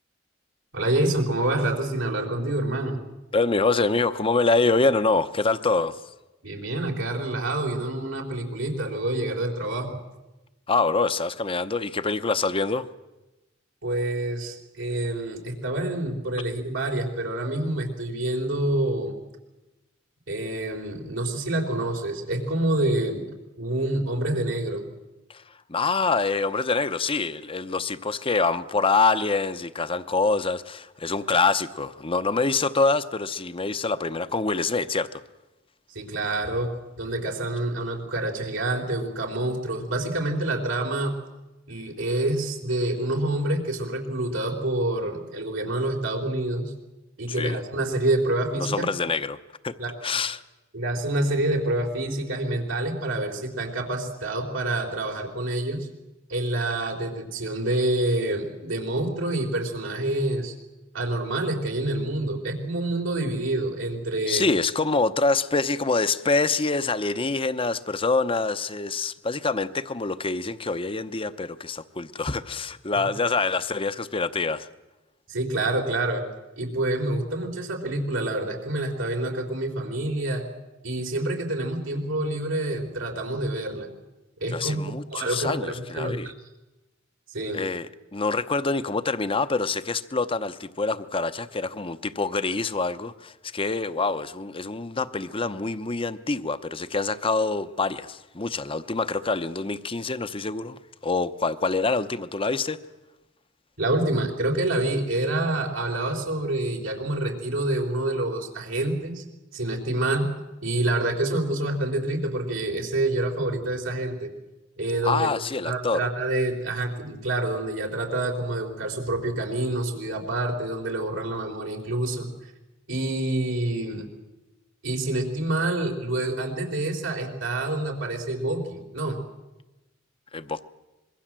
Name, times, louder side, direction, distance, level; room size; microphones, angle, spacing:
voice 1, 0.7-3.0 6.4-10.0 13.8-19.2 20.3-23.2 23.6-24.9 35.9-41.2 41.7-46.7 47.2-48.8 49.8-50.0 50.7-55.9 56.3-60.5 60.9-64.5 75.3-76.2 76.6-80.5 80.8-83.9 84.4-86.3 87.3-87.6 103.8-109.2 109.5-110.3 110.6-114.3 114.8-115.3 115.6-122.3 122.9-124.1 124.8-129.2, right 1 dB, 80° right, 4.2 m, -27 dB
voice 2, 3.3-6.0 10.7-12.9 25.3-25.4 25.7-35.2 47.4-47.6 48.6-49.4 49.6-49.8 50.0-50.4 64.3-74.7 84.5-86.3 87.5-100.8 101.0-102.8 115.0-116.0 130.3-130.6, left 3 dB, 25° left, 0.8 m, -25 dB
25.5 x 22.5 x 7.6 m
head